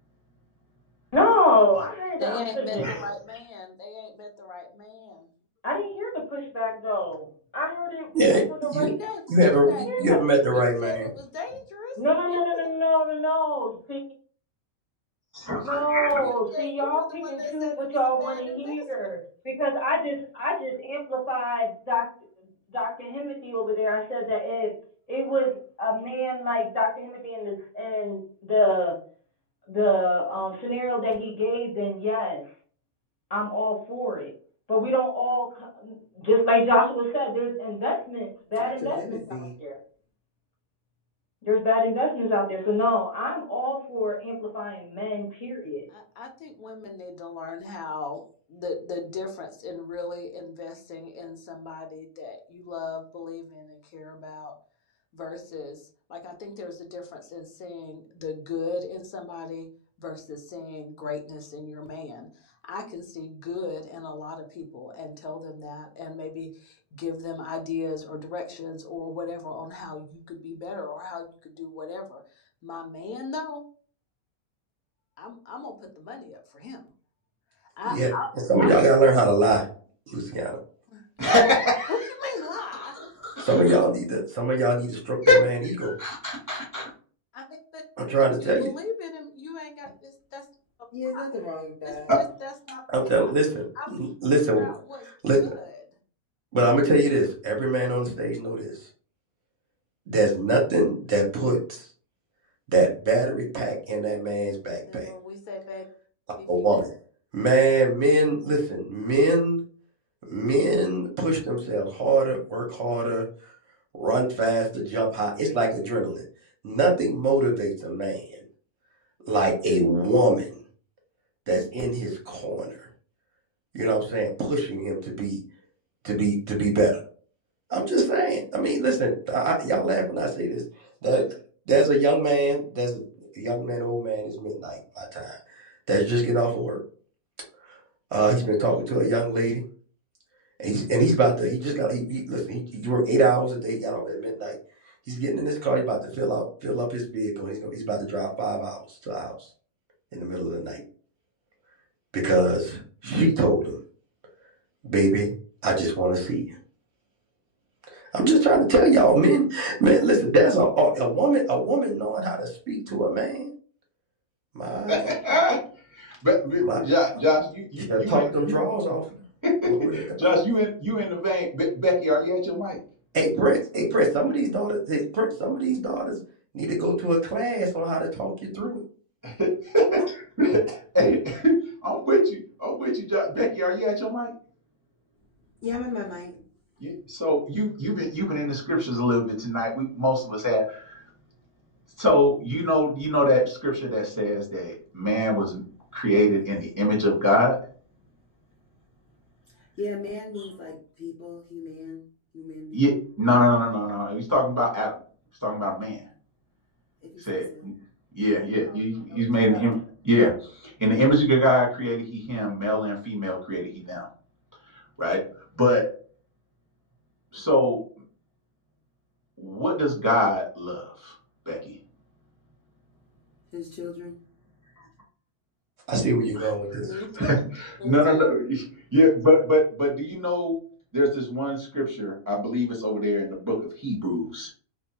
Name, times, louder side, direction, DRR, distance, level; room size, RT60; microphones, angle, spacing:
voice 1, 1.1-3.0 5.6-7.3 7.5-8.9 9.8-10.2 12.0-14.0 15.6-17.0 17.3-19.2 19.4-22.1 22.7-24.7 25.1-29.0 29.7-32.4 33.3-34.3 34.7-39.0 39.6-39.7 41.4-45.8, left 1 dB, 30° left, -2 dB, 0.8 m, -26 dB
voice 2, 2.2-5.3 8.8-12.0 12.3-12.5 16.2-17.9 18.2-19.1 45.9-48.2 48.5-54.5 55.1-59.7 60.0-73.6 75.2-76.8 77.8-78.3 78.6-78.7 80.9-81.1 81.4-81.5 81.9-82.9 87.3-87.8 88.2-90.4 91.1-91.3 91.8-92.8 93.2-93.3 93.8-94.0 94.6-95.1 95.4-95.8 104.8-105.8 106.4-106.7 208.7-208.8 209.1-209.2 209.5-209.6 226.8-227.1 227.8-228.3, left 4 dB, 80° left, 4 dB, 1.1 m, -36 dB
voice 3, 9.3-9.7 10.0-11.1 77.9-78.1 78.5-79.7 80.1-80.6 83.4-85.9 88.0-88.7 92.9-94.7 95.2-95.4 96.5-98.9 100.1-101.9 102.7-105.1 106.5-106.9 107.3-109.6 110.2-113.2 113.9-116.2 116.6-118.4 119.3-120.5 121.5-122.9 123.7-125.4 126.0-127.0 127.7-130.6 131.0-131.2 131.7-133.0 133.3-136.8 138.1-139.6 140.6-144.6 145.1-149.5 150.1-150.8 152.1-153.7 154.8-155.3 155.6-156.6 157.9-163.5 164.5-165.1 166.6-166.8 167.9-169.0 169.7-170.0 173.1-176.2 176.5-178.8 225.9-226.9, right 2 dB, 60° right, 1 dB, 0.8 m, -23 dB
voice 4, 15.5-16.1 81.2-81.9 82.9-83.8 85.2-85.4 85.8-86.9 92.1-92.2 164.9-165.6 166.0-168.5 169.4-172.8 179.2-181.6 181.8-184.3 186.8-191.0 192.0-195.6 195.9-197.6 202.7-204.9 205.4-206.0 207.2-207.7 208.1-209.7 210.0-214.1 215.0-215.2 215.5-215.8 217.3-217.8 219.4-221.1 221.5-221.8 226.4-228.6 228.9-230.6 230.9-234.5, left 1 dB, 20° right, -3 dB, 0.7 m, -23 dB
voice 5, 38.6-39.6 90.9-92.1 185.6-186.4 199.5-202.0 202.3-203.0 207.0-207.7 223.5-224.2, left 4 dB, 65° left, 0 dB, 0.7 m, -35 dB
2.6 x 2.2 x 2.7 m, 0.41 s
omnidirectional pair, 1.5 m